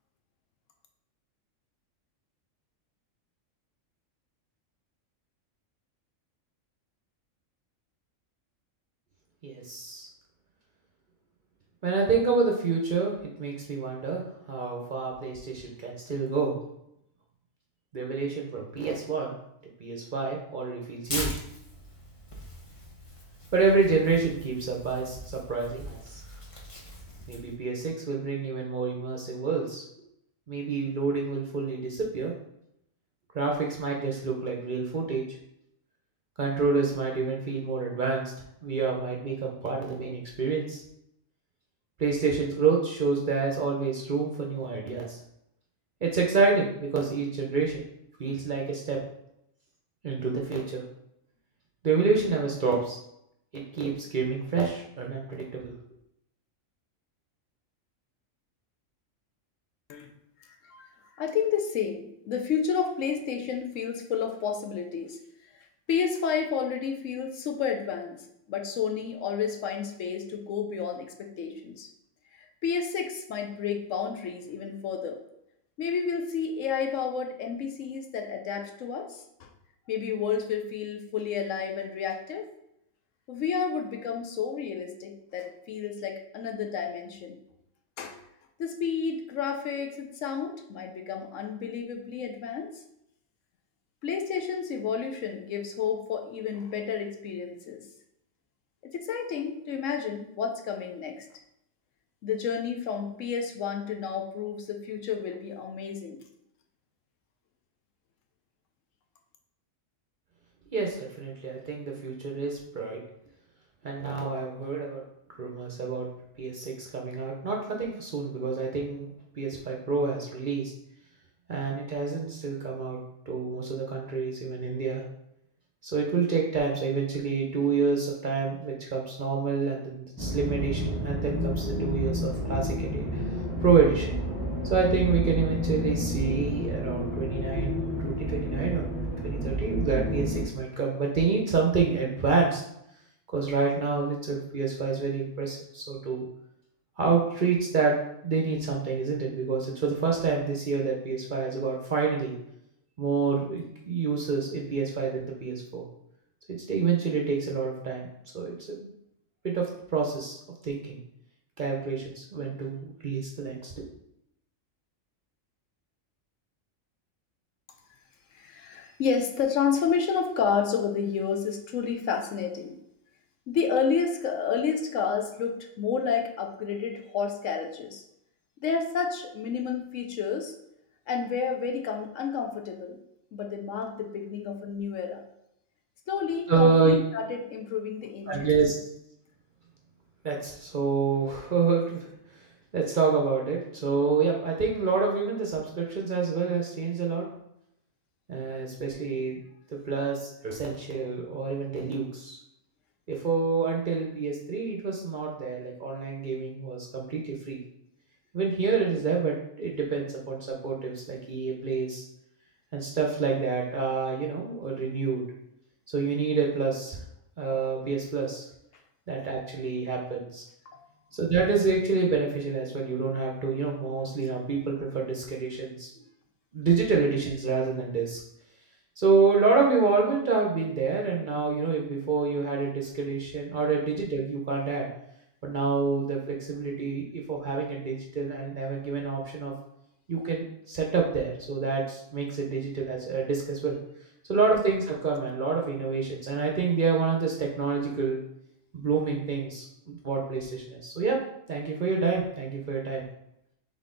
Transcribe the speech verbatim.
Yes. When I think about the future, it makes me wonder how far PlayStation can still go. The evolution from P S one to P S five already feels huge, but every generation keeps surprise, surprising us. Maybe P S six will bring even more immersive worlds. Maybe loading will fully disappear. Graphics might just look like real footage. Controllers might even feel more advanced. V R might become part of the main experience. PlayStation's growth shows there's always room for new ideas. It's exciting because each generation feels like a step into the future. The evolution never stops. It keeps gaming fresh and unpredictable. I think the same. The future of PlayStation feels full of possibilities. P S five already feels super advanced, but Sony always finds ways to go beyond expectations. P S six might break boundaries even further. Maybe we'll see A I powered N P Cs that adapt to us. Maybe worlds will feel fully alive and reactive. V R would become so realistic that it feels like another dimension. The speed, graphics, and sound might become unbelievably advanced. PlayStation's evolution gives hope for even better experiences. It's exciting to imagine what's coming next. The journey from P S one to now proves the future will be amazing. Yes, definitely. I think the future is bright. And now I've heard about rumors about P S six coming out. Not nothing for soon because I think P S five Pro has released and it hasn't still come out to most of the countries, even India. So it will take time. So eventually, two years of time, which comes normal, and then the slim edition, and then comes the two years of classic edition, pro edition. So I think we can eventually see around twenty nine, twenty twenty nine or twenty thirty that P S six might come. But they need something advanced because right now itself P S five is very impressive. So to outreach that, they need something, isn't it? Because it's for the first time this year that P S five has got finally more users in P S five than the P S four. So it's eventually takes a lot of time. So it's a bit of the process of thinking, calculations when to release the next. Yes, the transformation of cars over the years is truly fascinating. The earliest, earliest cars looked more like upgraded horse carriages. They had such minimal features and were very com- uncomfortable, but they marked the beginning of a new era. Slowly, Uh, companies started improving the I engines. guess that's so. Let's talk about it. So yeah, I think a lot of even the subscriptions as well has changed a lot, uh, especially the Plus, Essential, or even Deluxe. Before until P S three, it was not there. Like online gaming was completely free. Even here it is there, but it depends upon supportives like E A Plays and stuff like that. Uh, you know, uh, renewed. So you need a plus, uh, P S Plus that actually happens. So that is actually beneficial as well. You don't have to, you know, mostly now people prefer disc editions, digital editions rather than disc. So a lot of evolvement have been there, and now you know if before you had a disc edition or a digital, you can't add, but now the flexibility if of having a digital and having given an option of you can set up there, so that makes it digital as a disc as well. So a lot of things have come and a lot of innovations, and I think they are one of this technological blooming things what PlayStation is. So yeah, thank you for your time. Thank you for your time.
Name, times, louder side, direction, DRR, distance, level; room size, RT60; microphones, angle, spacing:
voice 1, 9.4-10.1 11.8-14.2 14.5-16.6 17.9-19.4 19.8-21.4 23.5-26.2 27.3-29.8 30.5-32.3 33.3-35.2 36.4-38.3 38.6-40.8 42.0-45.2 46.0-47.8 48.2-49.0 50.0-50.8 51.8-53.0 53.5-55.7 110.7-113.0 113.8-115.0 115.4-116.1 116.4-120.7 121.5-123.0 123.3-125.0 125.8-133.2 133.6-134.1 134.6-138.8 139.2-142.6 143.3-146.3 147.0-152.3 153.0-155.9 156.5-158.1 158.3-158.9 159.4-160.4 160.6-161.0 161.6-163.8 186.5-186.9 188.3-188.8 190.2-192.1 192.7-197.3 198.3-199.4 199.7-202.4 203.1-207.6 208.3-212.0 212.7-215.2 215.9-217.0 217.4-218.5 219.1-220.4 221.1-225.9 226.5-228.2 229.0-234.9 235.4-239.5 240.1-243.8 244.3-248.2 248.7-251.2 251.5-253.0, right 5 dB, 50° right, 0 dB, 0.7 m, -28 dB
Tearing, 21.0-27.5, left 1 dB, 30° left, 0.7 m, -40 dB
voice 2, 61.2-65.2 65.9-68.2 68.5-71.9 72.6-75.2 75.8-79.5 79.9-82.5 83.3-87.4 88.0-88.2 88.6-92.7 94.0-97.8 98.8-101.2 102.2-106.2 168.3-172.7 173.5-178.0 178.6-180.5 181.1-183.0 183.3-185.2 186.1-188.6 220.7-220.8, left 6 dB, 75° left, 4 dB, 1.0 m, -30 dB
sound 1, 130.2-140.5, equal, ahead, 1.1 m, -30 dB
4.1 x 3.4 x 3.7 m, 0.77 s
omnidirectional pair, 1.4 m